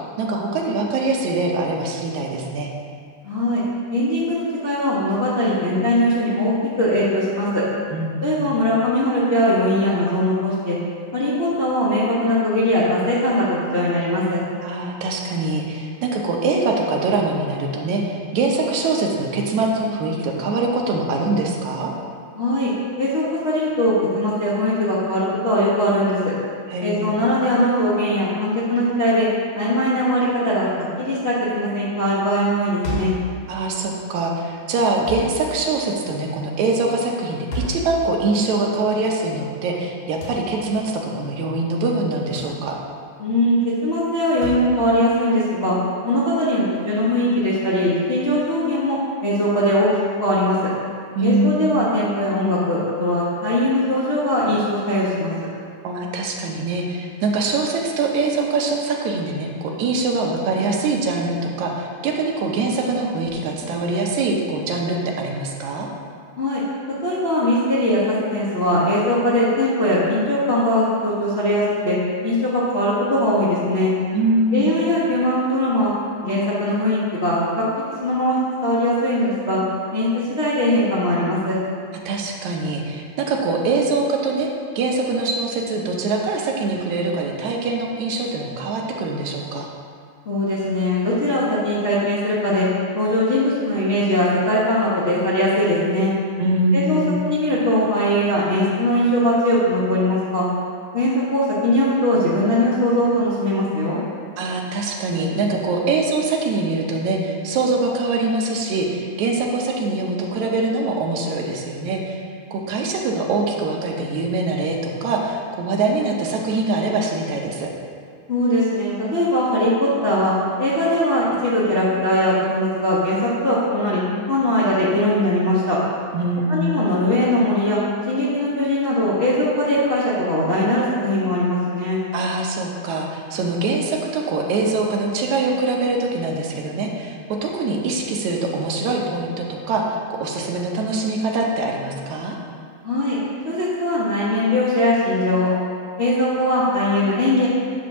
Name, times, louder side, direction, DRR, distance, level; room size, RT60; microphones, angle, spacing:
voice 1, 0.2-2.7 7.9-8.5 14.6-21.9 26.7-27.2 33.5-42.8 51.2-51.8 55.8-65.9 74.1-74.8 82.1-84.5 84.8-89.7 96.4-97.3 104.4-112.2 112.5-117.7 126.1-126.7 132.1-142.4, right 3 dB, 75° right, 0 dB, 2.2 m, -23 dB
voice 2, 3.2-7.6 8.2-10.8 11.1-13.5 13.7-14.4 22.4-26.2 26.8-29.3 29.5-30.7 31.0-33.1 43.2-45.8 46.0-49.9 50.2-50.6 51.2-55.3 66.4-66.6 67.0-72.0 72.2-73.9 74.5-75.9 76.2-77.6 78.0-79.6 79.9-81.6 90.2-92.7 92.9-96.1 96.7-100.5 100.9-104.0 118.3-124.0 124.3-125.8 126.5-127.8 128.1-132.0 142.8-143.2 143.4-145.5 146.0-147.5, left 1 dB, 40° left, -10 dB, 0.9 m, -20 dB
sound 1, 32.8-33.3 35.1-35.4 37.5-37.9 40.2-40.5 42.4-42.6 44.4-44.7, equal, 85° left, 3.0 m, -29 dB
10.0 x 3.4 x 6.3 m, 2.2 s
omnidirectional pair, 3.4 m